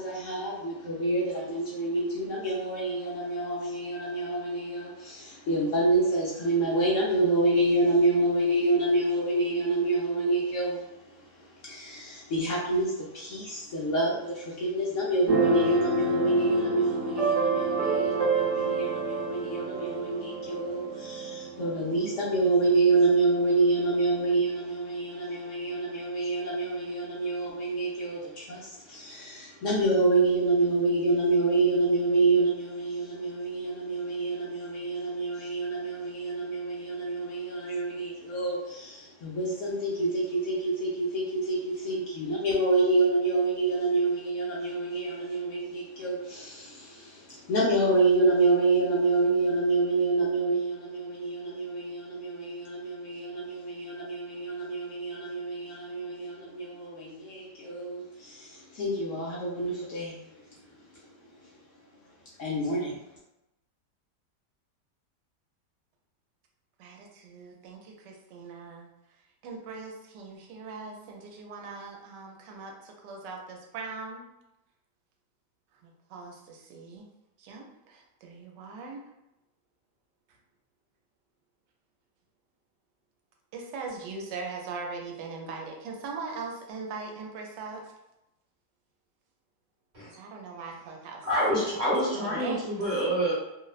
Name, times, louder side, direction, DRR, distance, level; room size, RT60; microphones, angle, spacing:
voice 1, 0.0-60.2 60.5-60.6 61.4-61.5 62.4-63.0, right 2 dB, 75° left, -5 dB, 0.7 m, -27 dB
Keyboard (musical), 15.3-22.8, right 4 dB, 60° right, 1.1 m, -30 dB
voice 2, 66.8-68.9 69.4-74.2 75.8-77.1 77.4-79.0 83.5-87.9 90.2-91.3 92.1-92.7, right 4 dB, 85° right, 1 dB, 1.2 m, -40 dB
voice 3, 91.2-93.3, equal, 30° right, -8 dB, 0.7 m, -27 dB
2.9 x 2.0 x 2.3 m, 0.91 s
omnidirectional pair, 1.8 m